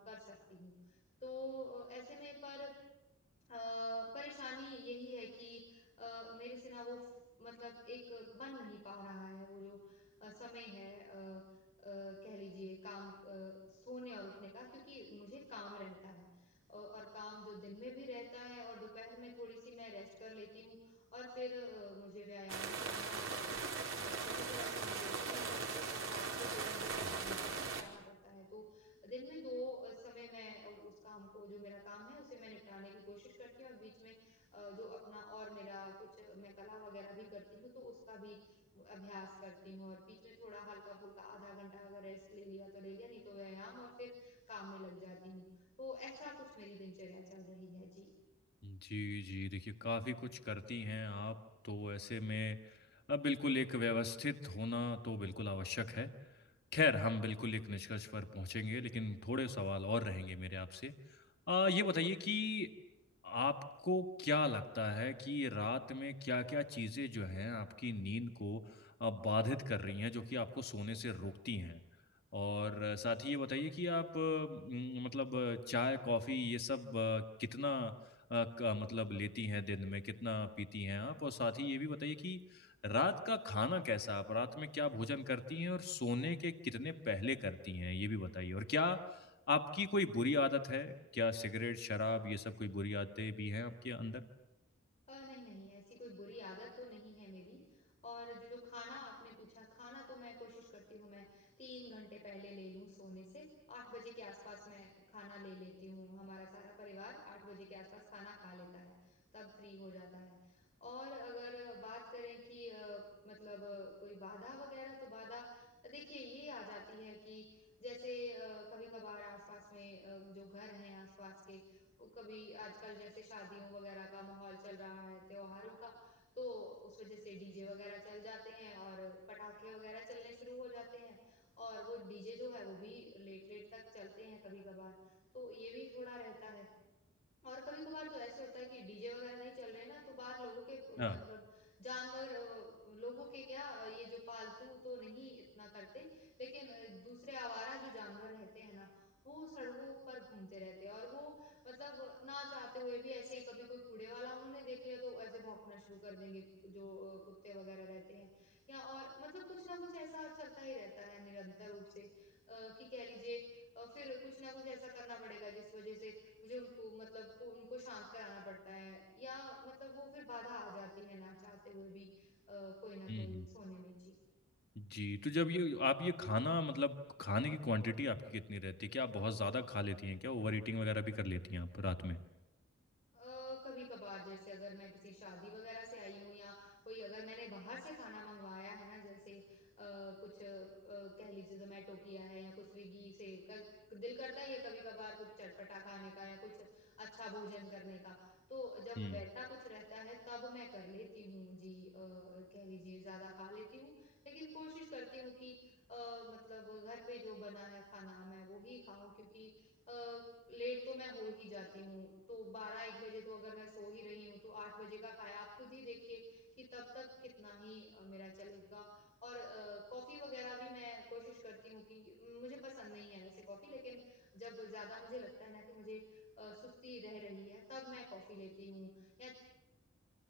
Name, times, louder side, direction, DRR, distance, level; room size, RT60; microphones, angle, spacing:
voice 1, 0.0-2.7 3.5-7.1 7.4-11.4 11.8-38.4 38.7-45.4 45.8-48.1 95.1-134.9 135.3-136.7 137.4-174.2 183.1-210.2 210.5-229.3, left 2 dB, 35° left, -2 dB, 5.4 m, -49 dB
sound 1, 22.5-27.8, right 4 dB, 80° right, 4.8 m, -40 dB
voice 2, 48.6-51.4 51.6-52.6 53.1-56.1 56.7-60.9 61.5-62.7 63.2-63.6 63.8-71.8 72.3-77.9 78.3-94.2 141.0-141.2 173.1-173.5 174.7-182.2 199.0-199.2, left 3 dB, 50° left, 7 dB, 1.6 m, -37 dB
28.5 x 26.5 x 7.4 m, 0.96 s
head